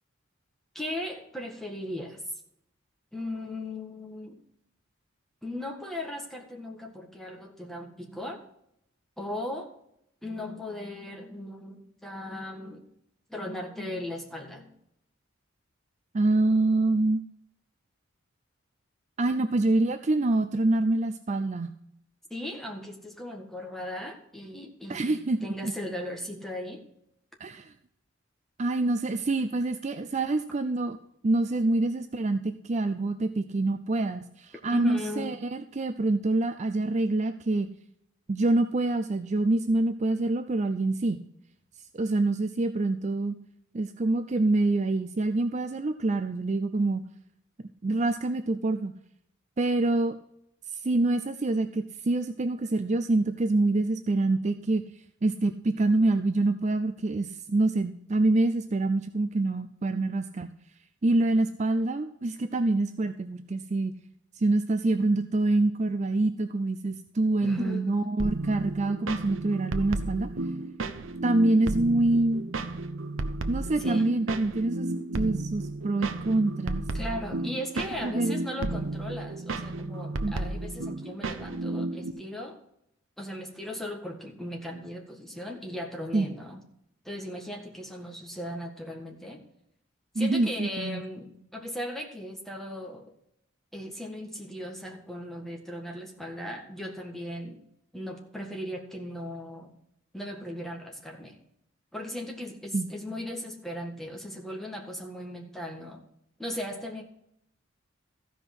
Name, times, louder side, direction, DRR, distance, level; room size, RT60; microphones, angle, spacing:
voice 1, 0.7-2.2 3.1-4.4 5.4-8.4 9.2-9.7 10.2-12.9 13.3-14.7 22.3-26.8 34.7-35.3 67.4-68.0 73.8-74.1 76.9-82.6 83.2-86.6 87.0-89.4 90.1-93.1 93.7-97.6 97.9-99.7 100.1-101.4 101.9-106.0 106.4-107.0, left 1 dB, ahead, 1 dB, 1.7 m, -37 dB
voice 2, 16.1-17.2 19.2-21.7 24.9-25.4 25.6-25.7 27.4-27.7 28.6-31.0 31.2-37.7 38.3-41.2 41.9-43.4 43.7-47.0 47.8-48.9 49.6-50.1 50.7-54.8 55.2-60.5 61.0-63.9 64.4-70.3 71.2-72.4 73.5-74.9 75.1-76.8 78.0-78.3 80.2-80.3 86.1-86.3 90.2-91.0 102.7-102.9, right 2 dB, 35° right, 9 dB, 0.4 m, -26 dB
sound 1, 68.2-82.1, right 2 dB, 70° right, 0.8 m, -33 dB
14.0 x 5.4 x 6.0 m, 0.76 s
head